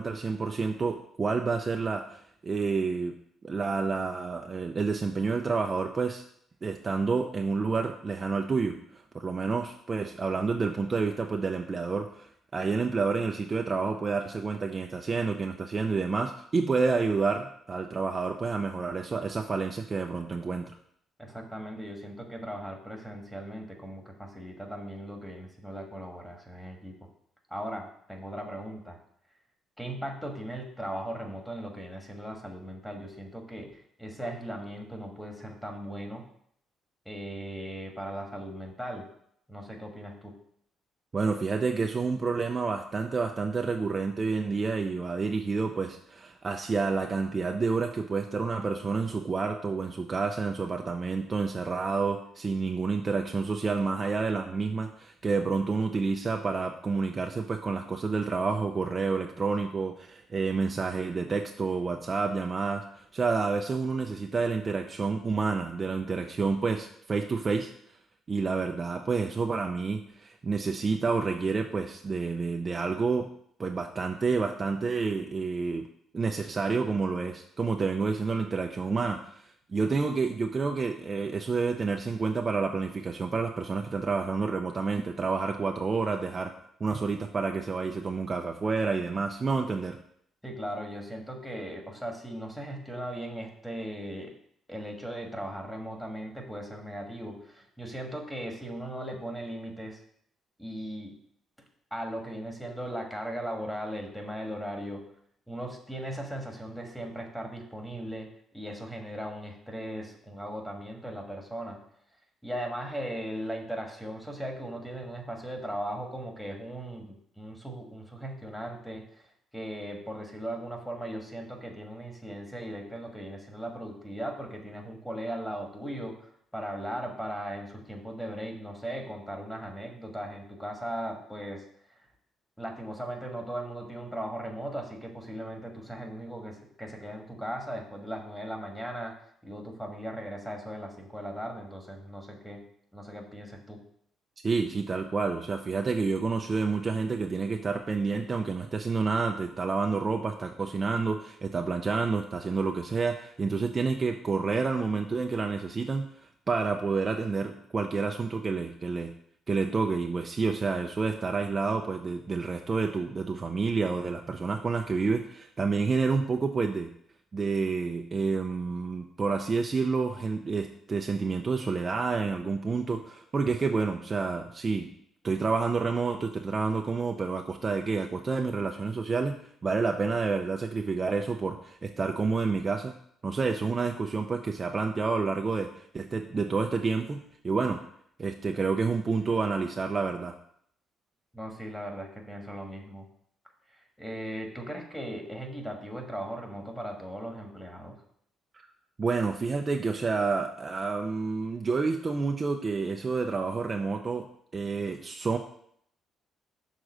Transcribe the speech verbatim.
al cien por ciento cuál va a ser la, eh, la, la, el, el desempeño del trabajador, pues, estando en un lugar lejano al tuyo. Por lo menos, pues, hablando desde el punto de vista, pues, del empleador, ahí el empleador en el sitio de trabajo puede darse cuenta quién está haciendo, quién no está haciendo y demás, y puede ayudar al trabajador, pues, a mejorar eso, esas falencias que de pronto encuentra. Exactamente, yo siento que trabajar presencialmente como que facilita también lo que viene siendo la colaboración en equipo. Ahora, tengo otra pregunta. ¿Qué impacto tiene el trabajo remoto en lo que viene siendo la salud mental? Yo siento que ese aislamiento no puede ser tan bueno eh, para la salud mental. No sé qué opinas tú. Bueno, fíjate que eso es un problema bastante, bastante recurrente hoy en día y va dirigido pues hacia la cantidad de horas que puede estar una persona en su cuarto o en su casa, en su apartamento, encerrado, sin ninguna interacción social más allá de las mismas que de pronto uno utiliza para comunicarse pues con las cosas del trabajo, correo electrónico, eh, mensajes de texto, WhatsApp, llamadas. O sea, a veces uno necesita de la interacción humana, de la interacción pues face to face y la verdad pues eso para mí necesita o requiere pues de, de, de algo pues bastante, bastante eh, necesario como lo es, como te vengo diciendo, la interacción humana. Yo, tengo que, yo creo que eh, eso debe tenerse en cuenta para la planificación para las personas que están trabajando remotamente, trabajar cuatro horas, dejar unas horitas para que se vaya y se tome un café afuera y demás, ¿sí me va a entender? Sí, claro, yo siento que, o sea, si no se gestiona bien este, el hecho de trabajar remotamente puede ser negativo. Yo siento que si uno no le pone límites y a lo que viene siendo la carga laboral, el tema del horario, uno tiene esa sensación de siempre estar disponible y eso genera un estrés, un agotamiento en la persona. Y además eh, la interacción social que uno tiene en un espacio de trabajo como que es un, un, su- un sugestionante que, por decirlo de alguna forma, yo siento que tiene una incidencia directa en lo que viene siendo la productividad porque tienes un colega al lado tuyo para hablar, para en sus tiempos de break, no sé, contar unas anécdotas. En tu casa, pues lastimosamente no todo el mundo tiene un trabajo remoto, así que posiblemente tú seas el único que se, que se quede en tu casa después de las nueve de la mañana y luego tu familia regresa a eso de las cinco de la tarde, entonces no sé qué, no sé qué pienses tú. Sí, sí, tal cual. O sea, fíjate que yo he conocido de mucha gente que tiene que estar pendiente, aunque no esté haciendo nada, te está lavando ropa, está cocinando, está planchando, está haciendo lo que sea, y entonces tienen que correr al momento en que la necesitan para poder atender cualquier asunto que le, que le, que le toque. Y pues sí, o sea, eso de estar aislado pues de- del resto de tu, de tu familia o de las personas con las que vives, también genera un poco pues de, de em, por así decirlo, gen- este sentimiento de soledad en algún punto, porque es que bueno, o sea, sí, estoy trabajando remoto, estoy trabajando cómodo, pero ¿a costa de qué? A costa de mis relaciones sociales, ¿vale la pena de verdad sacrificar eso por estar cómodo en mi casa? No sé, eso es una discusión pues que se ha planteado a lo largo de, de este, de todo este tiempo y bueno, este, creo que es un punto a analizar la verdad. No, sí, la verdad es que pienso lo mismo. Eh, ¿tú crees que es equitativo el trabajo remoto para todos los empleados? Bueno, fíjate que, o sea, am, yo he visto mucho que eso de trabajo remoto eh, son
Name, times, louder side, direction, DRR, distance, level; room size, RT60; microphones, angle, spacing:
voice 1, 0.0-3.1 3.4-6.2 6.6-20.7 41.1-67.7 68.3-73.3 73.6-75.9 76.1-79.4 79.7-86.5 86.8-90.0 144.4-159.1 159.5-166.9 167.3-174.9 175.2-182.9 183.2-187.8 188.2-190.4 198.5-198.7 199.0-205.4, right 4 dB, 30° right, 4 dB, 0.5 m, -29 dB
voice 2, 21.2-26.9 27.5-29.0 29.8-36.2 37.0-39.1 39.5-40.3 90.4-94.3 94.7-100.0 100.6-101.1 101.9-105.0 105.5-111.8 112.4-131.6 131.9-132.0 132.6-139.1 139.4-142.6 142.9-143.8 191.3-193.1 193.7-198.0, right 1 dB, 5° left, 2 dB, 1.5 m, -38 dB
6.5 x 3.7 x 6.3 m, 0.67 s
cardioid pair, 100°, 0 cm